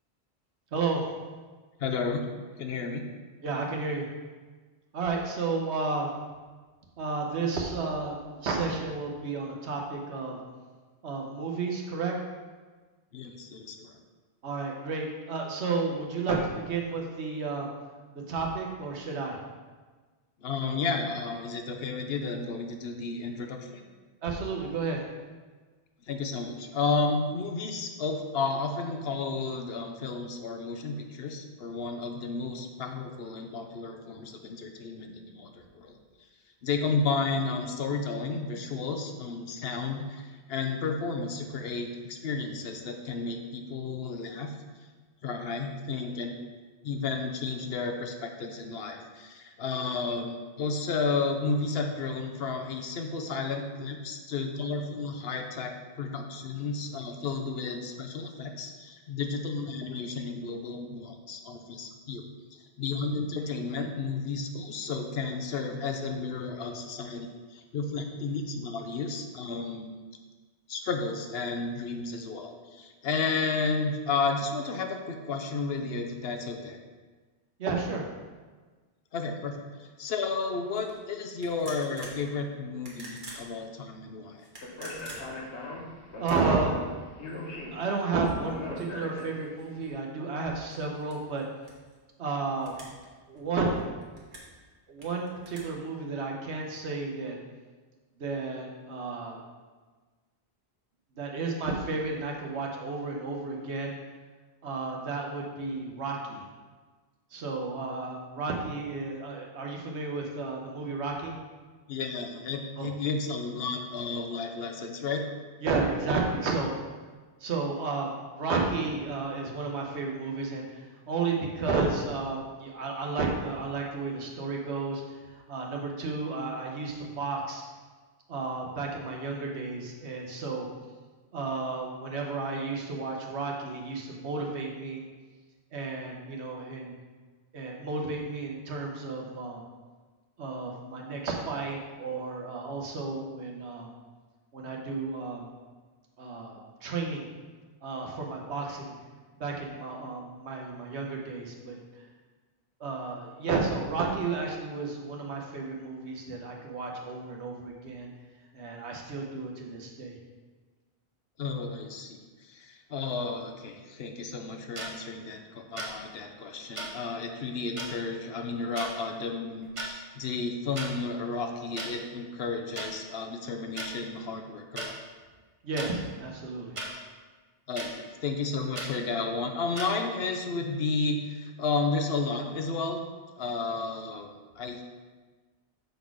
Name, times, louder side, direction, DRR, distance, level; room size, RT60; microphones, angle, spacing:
voice 1, 0.7-1.0 3.4-4.1 4.9-6.1 7.0-10.4 11.0-12.1 14.4-17.7 18.3-19.4 24.2-25.0 77.6-78.0 86.2-86.8 87.7-91.4 92.2-92.8 93.3-93.9 94.9-97.4 98.2-99.4 101.2-103.9 104.6-106.4 107.3-111.3 112.8-112.9 115.6-116.7 117.4-125.0 125.3-127.6 128.3-130.7 131.3-135.1 135.7-136.9 137.5-139.6 140.4-143.9 144.5-145.5 146.2-147.3 147.8-148.9 149.4-151.8 152.8-158.1 158.5-160.2 175.6-176.7, right 4 dB, 85° right, 0 dB, 1.3 m, -32 dB
voice 2, 1.8-2.2 2.6-3.0 13.1-13.9 20.4-23.8 26.1-36.0 36.6-44.5 45.2-46.4 46.8-62.3 62.8-69.9 70.7-76.8 79.1-79.6 80.0-84.5 111.9-115.2 161.4-174.9 177.7-183.0 183.4-184.3 184.6-184.8, left 4 dB, 65° left, 4 dB, 0.9 m, -32 dB
sound 1, 80.7-81.0 81.4-82.2 82.7-83.5 84.4-85.5 86.2-86.6 87.3-87.4 87.8-89.9 90.4-92.0 92.6-93.1 93.3-94.6 95.0-95.6, right 1 dB, 50° right, 1.4 m, -48 dB
Speech, 84.6-89.7, left 2 dB, 90° left, 1.3 m, -39 dB
sound 2, 164.8-164.9 165.8-165.9 166.8-166.9 167.8-167.9 168.8-168.9 169.6-169.9 170.8-170.9 171.8-171.9 172.8-172.9 173.8-173.9 174.8-174.9 175.8-175.9 176.8-176.9 177.8-177.9 178.8-178.9 179.8-179.9, right 1 dB, 30° right, 0.9 m, -35 dB
6.6 x 4.1 x 4.7 m, 1.4 s
omnidirectional pair, 1.1 m